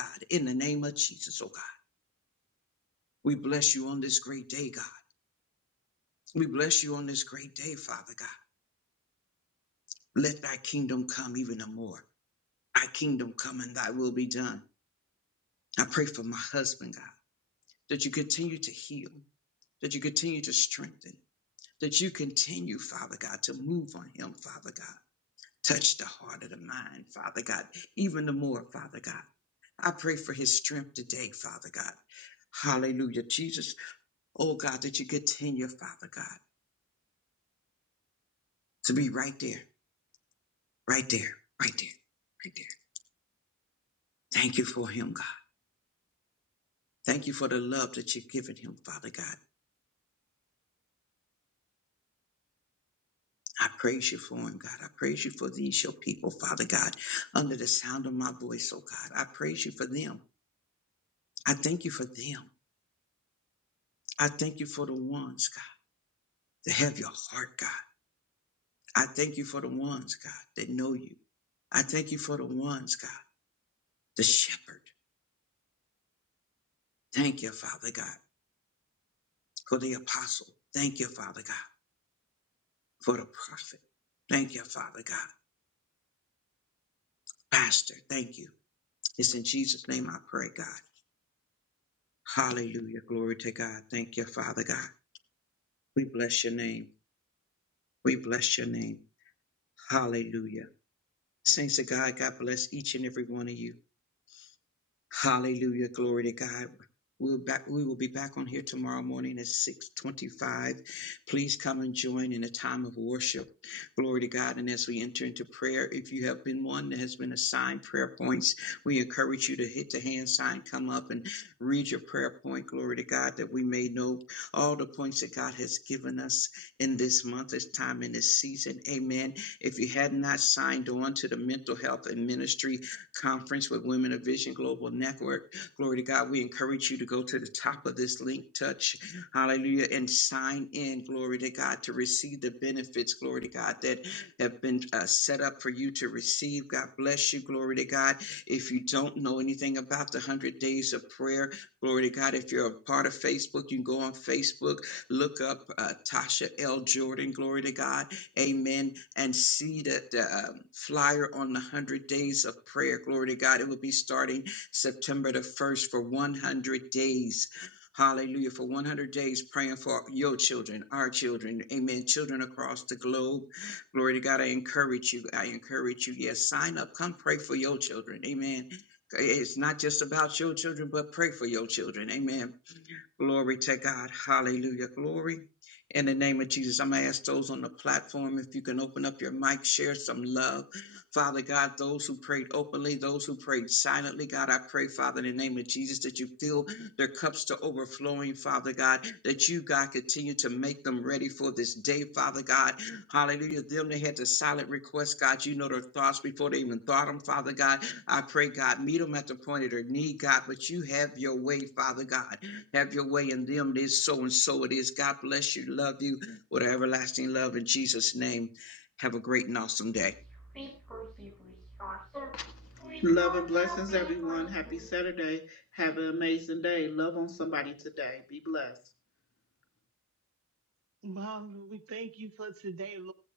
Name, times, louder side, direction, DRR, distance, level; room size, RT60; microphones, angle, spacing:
voice 1, 0.0-1.8 3.2-5.0 6.3-8.4 10.2-12.0 12.7-14.6 15.7-17.1 17.9-19.2 19.8-21.1 21.8-25.0 25.6-29.2 29.8-33.9 34.4-36.4 38.8-39.6 40.9-41.9 42.4-42.7 44.3-45.4 47.0-49.3 53.5-60.2 61.4-62.4 64.2-65.7 66.6-67.8 68.9-71.0 71.7-73.2 74.2-74.8 77.1-78.2 79.7-80.4 80.7-81.7 83.0-83.8 84.3-85.3 87.5-88.5 89.2-90.8 92.3-94.9 96.0-96.9 98.0-99.0 99.8-100.7 101.4-103.7 105.1-106.7 107.2-178.8 179.1-220.1, left 5 dB, 60° left, 11 dB, 1.0 m, -31 dB
sound 1, 220.0-225.1, right 1 dB, 5° left, 6.1 m, -43 dB
voice 2, 223.0-228.7, left 2 dB, 85° left, 5 dB, 2.1 m, -31 dB
voice 3, 231.0-233.1, right 3 dB, 90° right, 11 dB, 1.0 m, -40 dB
17.0 x 15.5 x 2.4 m, 0.29 s
head